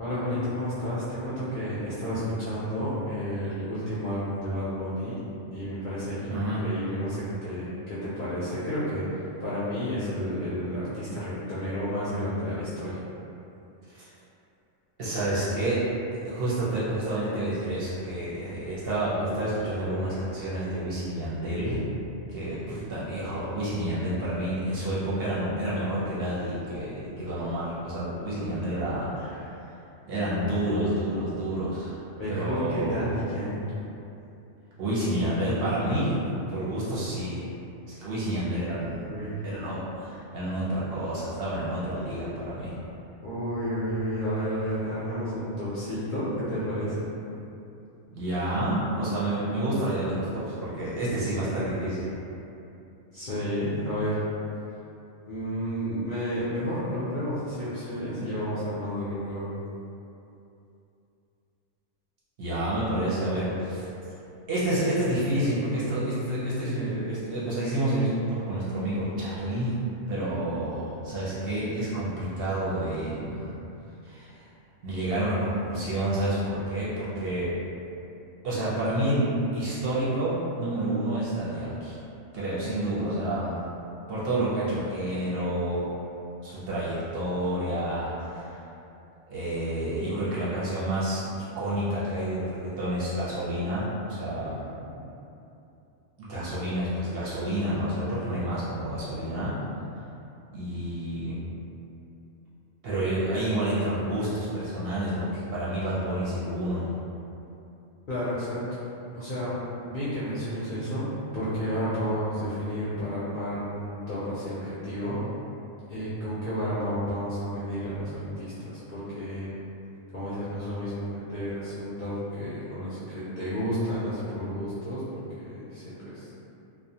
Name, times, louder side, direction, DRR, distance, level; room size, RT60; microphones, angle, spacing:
voice 1, 0.0-5.2 5.5-13.0 32.2-33.6 39.0-39.4 43.2-47.0 53.1-54.2 55.3-59.5 94.9-95.1 108.1-108.8 109.1-109.6 109.9-111.1 111.3-115.2 115.9-119.6 120.1-126.3, equal, 60° left, -11 dB, 0.5 m, -31 dB
voice 2, 6.3-6.6 11.5-11.6 13.9-14.1 15.0-15.8 16.1-21.8 22.3-29.6 30.1-33.1 34.8-37.5 38.0-39.0 39.4-42.7 48.1-52.1 62.4-63.9 64.5-69.7 70.1-73.5 74.0-74.3 74.8-77.5 78.4-82.0 82.3-83.6 84.1-85.9 86.4-88.7 89.3-94.6 96.2-99.5 100.5-101.4 102.8-106.9, right 1 dB, 60° right, -9 dB, 0.7 m, -29 dB
2.3 x 2.0 x 2.7 m, 2.8 s
omnidirectional pair, 1.3 m